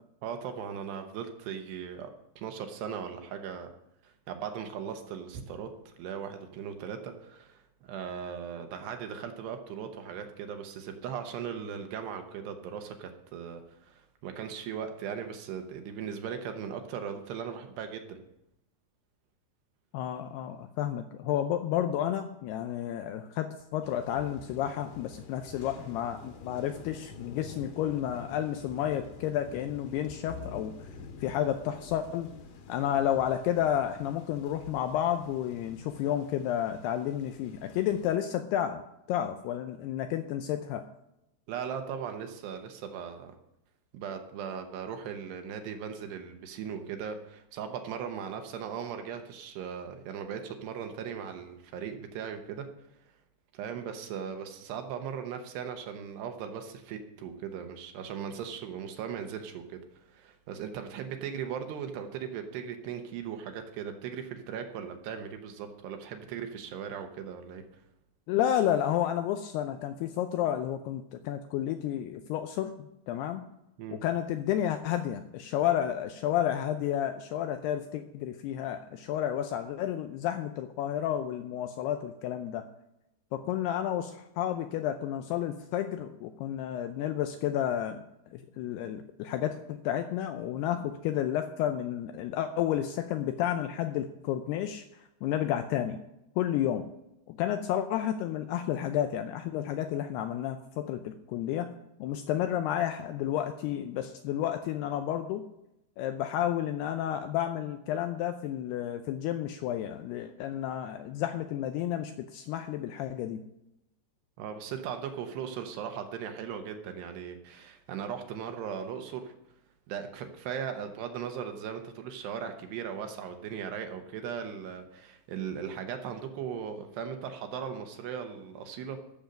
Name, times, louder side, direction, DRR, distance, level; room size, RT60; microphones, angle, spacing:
voice 1, 0.2-2.1 2.4-3.7 4.0-18.2 41.5-43.3 43.9-52.7 53.5-59.6 60.1-67.6 73.8-74.0 114.4-119.3 119.9-129.0, right 7 dB, 75° right, 6 dB, 2.9 m, -38 dB
voice 2, 19.9-30.9 31.2-32.3 32.7-38.8 39.1-40.8 68.3-73.4 73.9-82.7 83.3-88.0 88.3-94.8 95.2-96.0 96.4-96.9 97.3-101.7 102.0-105.4 106.0-113.4, left 11 dB, 85° left, 8 dB, 2.3 m, -31 dB
sound 1, 23.8-38.2, left 5 dB, 60° left, 2.4 m, -48 dB
14.5 x 7.0 x 6.6 m, 0.85 s
omnidirectional pair, 5.3 m